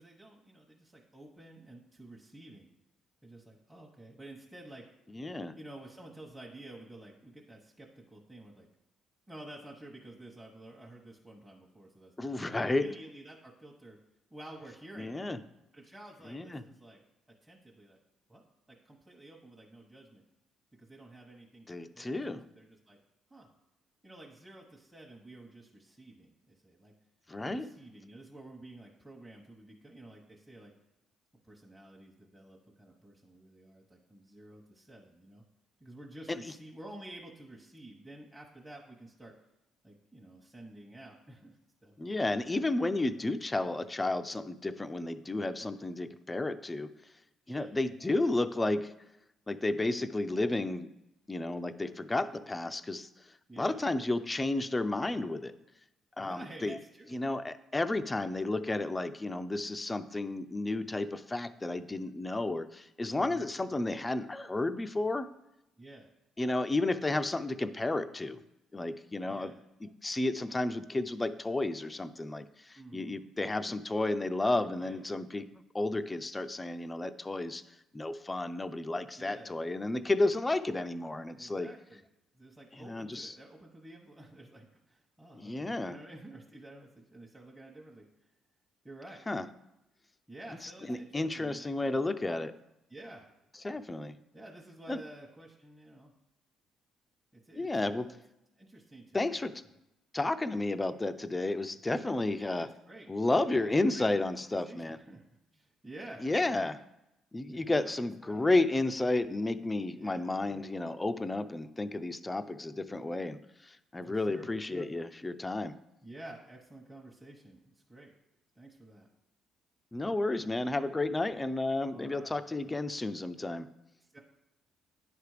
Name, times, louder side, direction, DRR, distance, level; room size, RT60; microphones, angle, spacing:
voice 1, 0.0-2.7 3.2-4.8 5.5-8.7 9.3-14.0 14.3-15.2 15.7-17.0 17.4-18.0 18.3-18.4 18.7-20.2 20.8-21.7 21.9-23.0 23.3-23.5 24.0-26.9 27.4-30.7 31.4-35.4 35.8-39.3 39.8-42.2 45.6-45.9 47.5-47.7 53.5-53.8 54.9-55.1 56.2-57.1 63.1-63.5 65.8-66.1 69.2-69.6 72.7-73.2 74.8-75.0 79.2-79.6 81.3-82.0 82.3-88.0 88.8-89.2 90.3-92.1 92.9-93.3 94.3-96.1 97.3-98.2 98.6-99.4 102.3-105.2 105.5-106.3 107.5-108.6 109.9-110.2 114.0-114.5 116.0-118.1 118.5-119.1 121.9-122.3 124.1-124.2, right 1 dB, 10° right, -2 dB, 1.0 m, -51 dB
voice 2, 5.1-5.6 12.2-12.9 15.0-15.4 16.3-16.6 21.7-22.4 27.3-27.7 36.3-36.4 42.0-46.9 47.5-48.9 49.5-50.9 51.3-53.1 53.6-55.5 56.2-56.8 57.1-65.3 66.4-68.4 68.7-69.5 69.8-77.6 77.9-81.7 82.7-83.3 85.3-86.0 89.3-89.5 90.9-92.6 93.6-94.2 94.9-95.0 97.5-98.1 99.1-99.6 100.1-102.7 103.1-105.0 106.2-106.8 107.3-115.8 119.9-123.7, left 2 dB, 15° left, 10 dB, 0.4 m, -32 dB
9.7 x 3.4 x 4.9 m, 0.88 s
cardioid pair, 90°, 0 cm